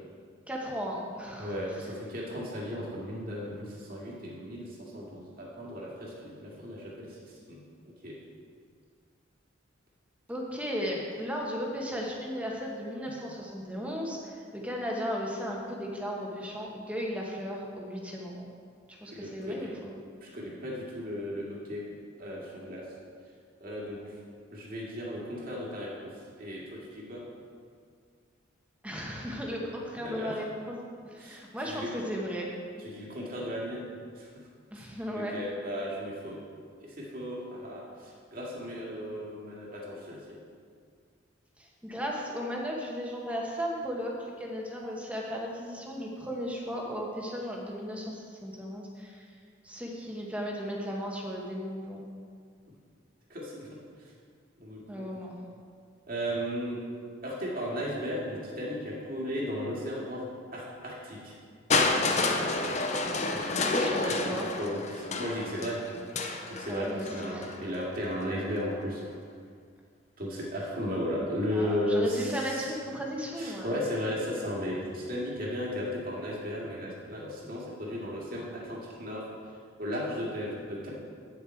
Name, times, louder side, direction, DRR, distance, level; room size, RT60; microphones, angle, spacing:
voice 1, 0.5-1.5 10.3-18.5 18.9-20.0 28.8-32.5 34.7-35.4 41.6-49.3 49.6-52.0 54.9-55.5 63.7-64.5 66.7-67.5 71.5-73.8, equal, 5° right, -2 dB, 1.2 m, -35 dB
voice 2, 1.4-8.2 19.1-19.7 20.2-21.9 22.2-22.8 23.6-24.2 24.5-26.1 26.4-27.2 30.0-30.4 31.2-31.9 32.8-33.9 34.2-34.3 34.7-34.8 35.1-36.4 36.8-40.4 53.3-54.0 54.6-55.1 56.1-56.8 57.2-60.3 60.5-61.4 63.3-65.8 66.1-69.0 70.2-72.7 73.3-79.3 79.8-80.9, equal, 45° right, -4 dB, 2.1 m, -35 dB
Crushing, 61.7-67.6 68.6-68.7, left 3 dB, 35° left, 0.6 m, -29 dB
9.3 x 7.1 x 4.6 m, 2.1 s
head